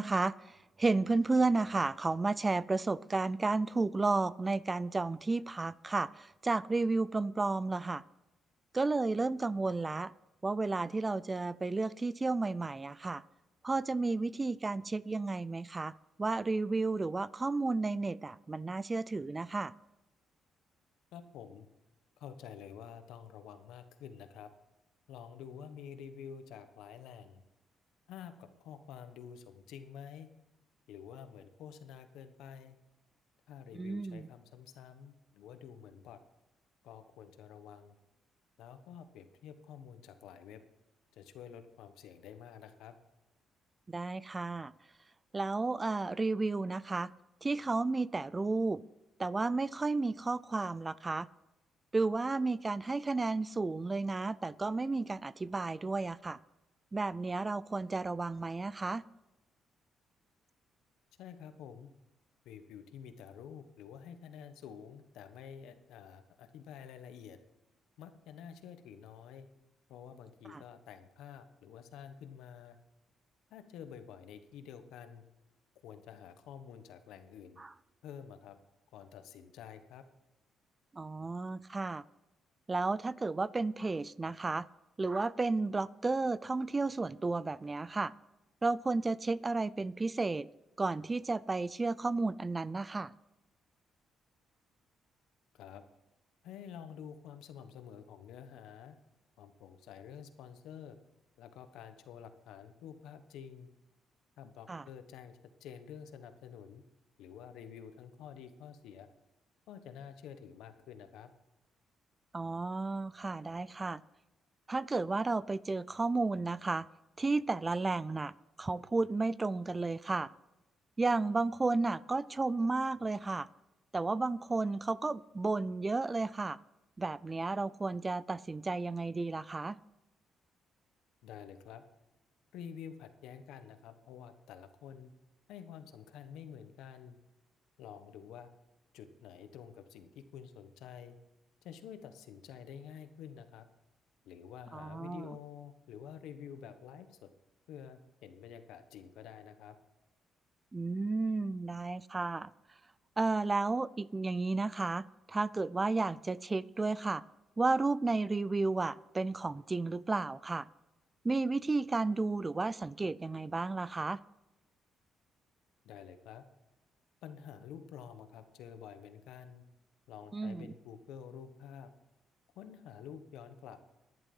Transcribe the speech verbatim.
นะคะเห็นเพื่อนๆนะคะเขามาแชร์ประสบการณ์การถูกหลอกในการจองที่พักค่ะจากรีวิวปลอมๆล่ะค่ะก็เลยเริ่มกังวลละว่าเวลาที่เราจะไปเลือกที่เที่ยวใหม่ๆอะค่ะพอจะมีวิธีการเช็คยังไงไหมคะว่ารีวิวหรือว่าข้อมูลในเน็ตอะมันน่าเชื่อถือนะคะครับผมเข้าใจเลยว่าต้องระวังมากขึ้นนะครับลองดูว่ามีรีวิวจากหลายแหล่งภาพกับข้อความดูสมจริงไหมหรือว่าเหมือนโฆษณาเกินไปถ้ารีอืวิวม ใช้คำซ้ำๆหรือว่าดูเหมือนบอทก็ควรจะระวังแล้วก็เปรียบเทียบข้อมูลจากหลายเว็บจะช่วยลดความเสี่ยงได้มากนะครับ ได้ค่ะแล้วเอ่อรีวิวนะคะที่เขามีแต่รูปแต่ว่าไม่ค่อยมีข้อความล่ะคะหรือว่ามีการให้คะแนนสูงเลยนะแต่ก็ไม่มีการอธิบายด้วยอะค่ะแบบเนี้ยเราควรจะระวังไหมอะคะใช่ครับผมรีวิวที่มีแต่รูปหรือว่าให้คะแนนสูงแต่ไม่อ่าอธิบายรายละเอียดมักจะน่าเชื่อถือน้อยเพราะว่าบางทีก็ค่ะแต่งภาพหรือว่าสร้างขึ้นมาถ้าเจอบ่อยๆในที่เดียวกันควรจะหาข้อมูลจากแหล่งอื่นเพิ่มอะครับก่อนตัดสินใจครับ อ๋อค่ะแล้วถ้าเกิดว่าเป็นเพจนะคะหรือว่าเป็นบล็อกเกอร์ท่องเที่ยวส่วนตัวแบบเนี้ยค่ะเราควรจะเช็คอะไรเป็นพิเศษก่อนที่จะไปเชื่อข้อมูลอันนั้นนะคะครับให้ลองดูความสม่ำเสมอของเนื้อหาความโปร่งใสเรื่องสปอนเซอร์แล้วก็การโชว์หลักฐานรูปภาพจริงถ้าบล็อกค่ะ เกอร์แจ้งชัดเจนเรื่องสนับสนุนหรือว่ารีวิวทั้งข้อดีข้อเสียก็จะน่าเชื่อถือมากขึ้นนะครับ อ๋อค่ะได้ค่ะถ้าเกิดว่าเราไปเจอข้อมูลนะคะที่แต่ละแหล่งน่ะเขาพูดไม่ตรงกันเลยค่ะอย่างบางคนน่ะก็ชมมากเลยค่ะแต่ว่าบางคนเขาก็บ่นเยอะเลยค่ะแบบเนี้ยเราควรจะตัดสินใจยังไงดีล่ะคะได้เลยครับรีวิวขัดแย้งกันนะครับเพราะว่าแต่ละคนให้ความสำคัญไม่เหมือนกันลองดูว่าจุดไหนตรงกับสิ่งที่คุณสนใจจะช่วยตัดสินใจได้ง่ายขึ้นนะครับหรือว่าอ๋อ หาวิดีโอหรือว่ารีวิวแบบไลฟ์สดเพื่อเห็นบรรยากาศจริงก็ได้นะครับ อืมได้ค่ะเอ่อแล้วอีกอย่างนี้นะคะถ้าเกิดว่าอยากจะเช็คด้วยค่ะว่ารูปในรีวิวอะเป็นของจริงหรือเปล่าค่ะมีวิธีการดูหรือว่าสังเกตยังไงบ้างล่ะคะได้เลยครับปัญหารูปปลอมอะครับเจอบ่อยเหมือนกันลองอืมใช้เป็น กูเกิล รูปภาพค้นหารูปย้อนกลับ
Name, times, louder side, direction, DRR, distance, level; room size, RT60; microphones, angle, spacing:
voice 1, 0.0-8.0 8.7-10.1 10.4-13.2 13.6-15.9 16.2-19.7 33.7-34.3 43.9-44.7 45.3-47.1 47.4-48.8 49.2-51.3 51.9-56.4 56.9-59.0 70.5-70.6 77.6-77.7 80.9-82.0 82.7-84.7 85.0-88.1 88.6-90.5 90.8-93.1 104.7-104.8 112.3-114.0 114.7-116.9 117.2-118.3 118.6-120.3 121.0-123.5 123.9-126.6 127.0-129.8 144.7-145.3 150.7-152.5 153.2-157.2 157.6-160.7 161.2-164.2 170.3-170.7, right 3 dB, 25° right, 20 dB, 0.4 m, -32 dB
voice 2, 21.1-21.7 22.2-24.5 25.1-27.4 28.1-30.3 30.9-32.8 33.5-36.2 36.8-38.0 38.6-40.6 41.1-43.0 61.2-61.9 62.4-67.4 68.0-69.5 69.9-72.8 73.5-75.2 75.8-77.6 78.0-78.6 78.9-80.0 95.6-95.8 96.4-99.0 99.4-101.0 101.4-103.7 104.4-106.8 107.2-109.1 109.7-111.3 131.2-131.8 132.5-135.1 135.5-137.2 137.8-138.5 138.9-141.2 141.6-143.7 144.2-147.3 147.7-149.8 165.8-166.4 167.2-169.6 170.1-171.9 172.5-173.8, left 8 dB, 85° left, 9 dB, 1.2 m, -49 dB
11.0 x 11.0 x 5.5 m, 0.99 s
cardioid pair, 90°, 0 cm